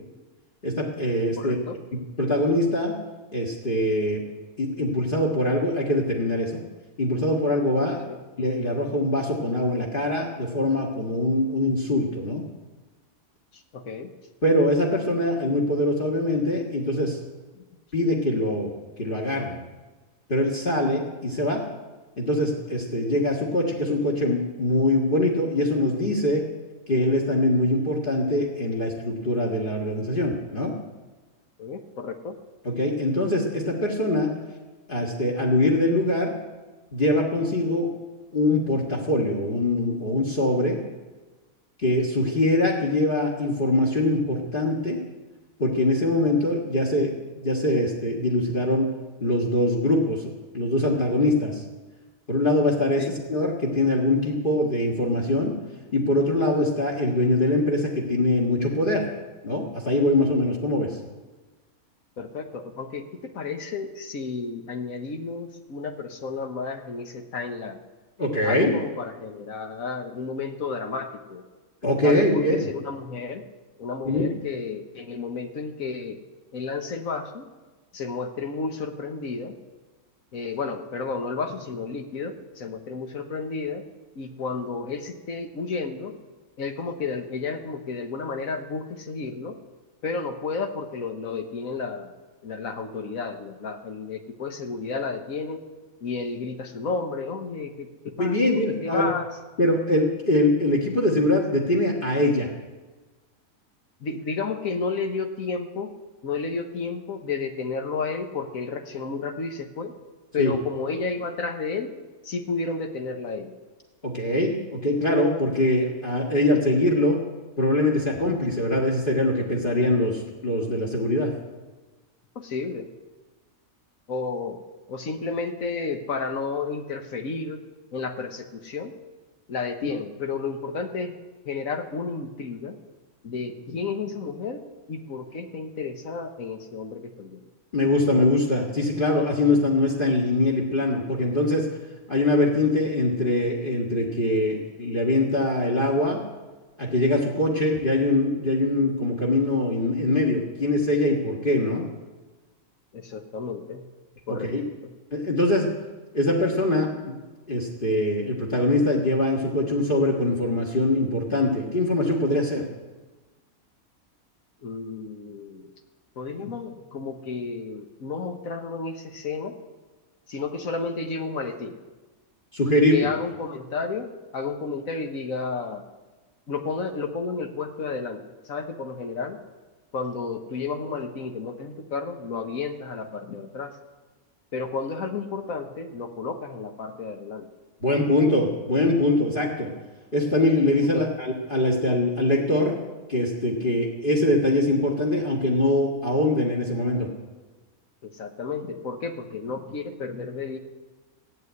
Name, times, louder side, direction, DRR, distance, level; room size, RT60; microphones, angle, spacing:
voice 1, 0.6-1.6 1.9-3.0 3.3-4.2 4.6-6.6 7.0-8.0 8.4-12.5 14.4-17.2 17.9-18.7 19.0-19.6 20.3-21.6 22.2-26.5 26.9-30.7 32.7-34.4 34.9-36.4 36.9-37.9 38.3-40.8 41.8-45.0 45.6-48.9 49.2-51.6 52.3-53.0 53.3-55.6 55.9-59.1 59.4-60.9 68.2-68.7 71.8-72.7 74.0-74.3 98.2-99.1 99.6-102.5 110.4-110.5 114.0-117.2 117.6-121.3 137.7-141.7 142.1-146.2 146.8-151.9 154.3-154.6 155.1-155.7 156.1-157.1 157.5-162.6 172.5-172.9 187.8-189.7 190.1-192.8 193.1-197.1, left 1 dB, 35° left, 0 dB, 1.9 m, -23 dB
voice 2, 1.4-1.8 8.0-8.2 13.5-14.1 17.5-17.6 31.6-32.4 53.0-53.1 62.2-67.8 68.4-71.4 72.0-73.4 73.8-76.2 76.5-77.5 77.9-79.5 80.3-83.9 84.1-86.2 86.6-89.6 90.0-92.1 92.4-95.6 96.0-99.3 104.0-106.0 106.2-109.9 110.3-111.9 112.2-113.5 122.3-122.9 124.1-124.6 124.9-127.6 127.9-128.9 129.5-131.2 131.4-132.8 133.2-137.4 152.9-153.9 154.3-154.5 154.8-154.9 164.6-165.7 166.2-169.6 170.3-171.8 172.7-175.9 176.5-179.4 179.9-183.8 184.5-187.5 190.8-191.1 198.0-200.6, left 4 dB, 70° left, 6 dB, 1.6 m, -32 dB
15.0 x 7.9 x 9.6 m, 1.2 s
omnidirectional pair, 1.5 m